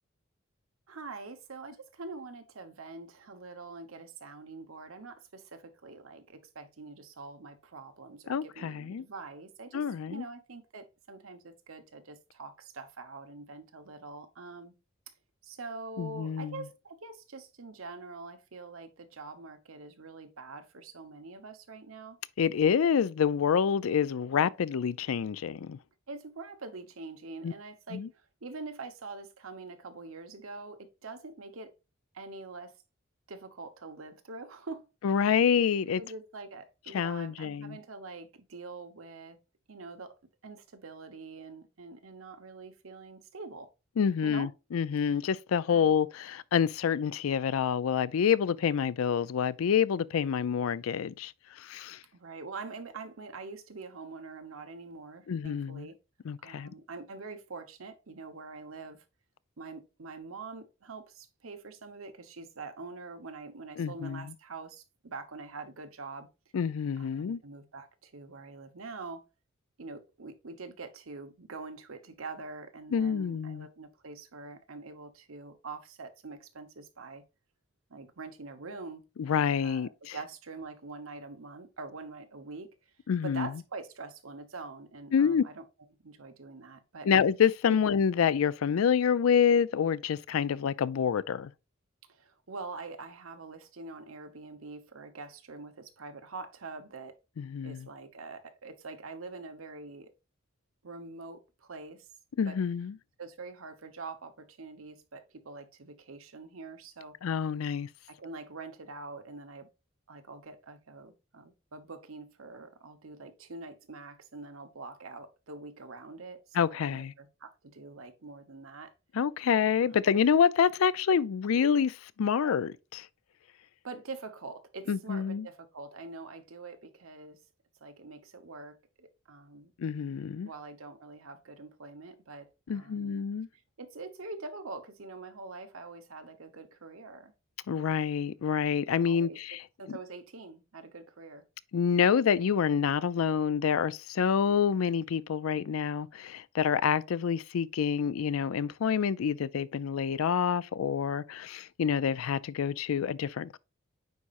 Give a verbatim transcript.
Hi, so I just kind of wanted to vent a little and get a sounding board. I'm not specifically like expecting you to solve my problems or give me any Okay. advice. I just, you Alright. know, I think that sometimes it's good to just talk stuff out and vent a little. Um, so I guess, Mhm. I guess just in general, I feel like the job market is really bad for so many of us right now. It is. The world is rapidly changing. It's rapidly changing, and it's like, Mhm. even if I saw this coming a couple years ago, it doesn't make it any less difficult to live through. Right. 'Cause It's it's like, uh, yeah, I'm I'm having challenging. to, like, deal with, you know, the instability and and and not really feeling stable, you Mhm. know? Mhm. Just the And whole uncertainty of it all. Will I be able to pay my bills? Will I be able to pay my mortgage? right, well, I'm I'm I mean, I used to be a homeowner, I'm not anymore, Mhm. thankfully. Okay. Um, I'm I'm very fortunate, you know, where I live, my my mom helps pay for some of it because she's that owner. When I when I sold my last Mhm. house back when I had a good job, um, Mhm. and moved back to where I live now, you know, we we did get to go into it together, and then I Mm. live in a place where I'm able to offset some expenses by, like, renting a room, uh, Right. a guest room, like, one night a month or one night a week, but that's Mhm. quite stressful in its own, and, um, Mm. I don't really enjoy doing that, but Now, is this it someone that you're familiar with or just kind of like a boarder? well, I I have a listing on Airbnb for a guest room with its private hot tub that is Mhm. like a it's like I live in a very remote place, but Mhm. so it's very hard for job opportunities, but people like to vacation here, so Oh, I nice. can, like, rent it out, and then I like, I'll get, like, a a a booking for I'll do, like, two nights max, and then I'll block out the week around it, so I never Okay. have to do, like, more than that. Okay, but then you know what? That's actually really smart. But difficult. It's smart, but Mhm. difficult. I know I do it because it's like it makes it work, eh, um, Mhm. while I don't really have good employment, but, um, Mhm. it's it's very difficult because you know, my whole life, I always had, like, a good career. Right, right. I mean, Always, like, since I was eighteen, I had a good career. know that you are not alone. There are so many people right now that are actively seeking, you know, employment. Either they've been laid off or, you know, they've had to go to a different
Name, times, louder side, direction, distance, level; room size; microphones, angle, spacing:
voice 1, 0.9-9.8 10.1-14.7 15.4-22.2 26.1-31.7 32.1-32.7 33.3-34.9 35.2-35.3 36.0-39.4 39.7-40.1 40.4-43.7 44.2-44.5 44.9-45.2 45.7-45.9 52.1-56.0 56.4-59.0 59.6-66.3 67.0-69.2 69.8-77.2 77.9-79.0 79.6-82.9 83.2-85.6 86.0-87.1 92.1-97.2 97.6-100.1 100.8-102.1 102.5-102.6 103.2-107.1 108.2-109.7 110.1-118.9 119.8-120.0 123.8-127.4 127.8-129.7 130.4-133.2 133.8-137.3 138.9-139.4 139.8-141.4, right 3 dB, 85° right, 1.0 m, -45 dB
voice 2, 8.3-9.0 9.7-10.2 16.0-16.6 22.4-25.8 27.4-27.5 27.9-28.1 35.0-36.0 36.9-37.8 44.0-52.0 55.3-55.9 56.3-56.7 63.8-64.3 66.5-67.4 72.9-73.7 79.2-80.1 83.1-83.5 85.1-85.4 87.1-91.5 97.4-97.9 102.4-102.9 107.2-107.9 116.5-117.1 119.1-123.1 124.9-125.5 129.8-130.5 132.7-133.5 137.7-139.6 139.9-140.0 141.7-153.6, left 7 dB, 85° left, 0.4 m, -27 dB
9.3 x 4.2 x 2.5 m
head